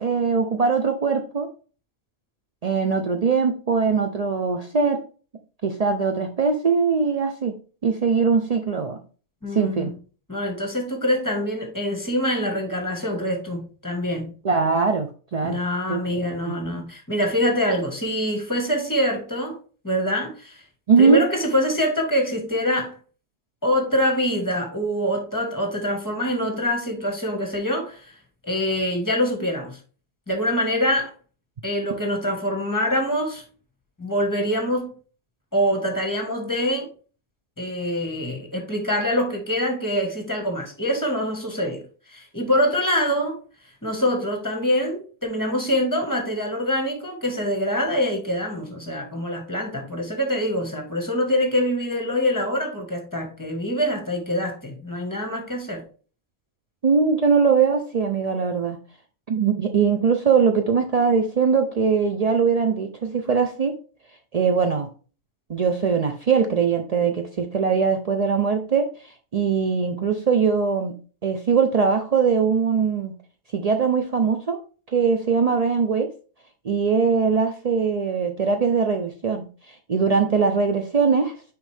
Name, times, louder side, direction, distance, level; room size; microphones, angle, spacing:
voice 1, 0.0-1.5 2.6-5.0 5.6-7.5 7.8-9.0 9.5-9.9 14.4-15.6 15.9-16.2 20.9-21.2 56.8-58.8 59.3-63.7 64.3-64.9 65.5-70.9 71.2-73.1 73.5-74.6 74.9-76.1 76.6-81.3, right 5 dB, 65° right, 0.3 m, -21 dB
voice 2, 9.4-9.9 10.3-14.3 15.4-19.6 19.8-20.6 21.0-23.0 23.6-28.2 28.4-29.8 30.3-31.1 31.6-33.4 34.0-34.9 35.5-36.9 37.6-43.4 43.8-55.8, equal, 15° left, 1.5 m, -25 dB
6.3 x 5.0 x 3.4 m
omnidirectional pair, 1.5 m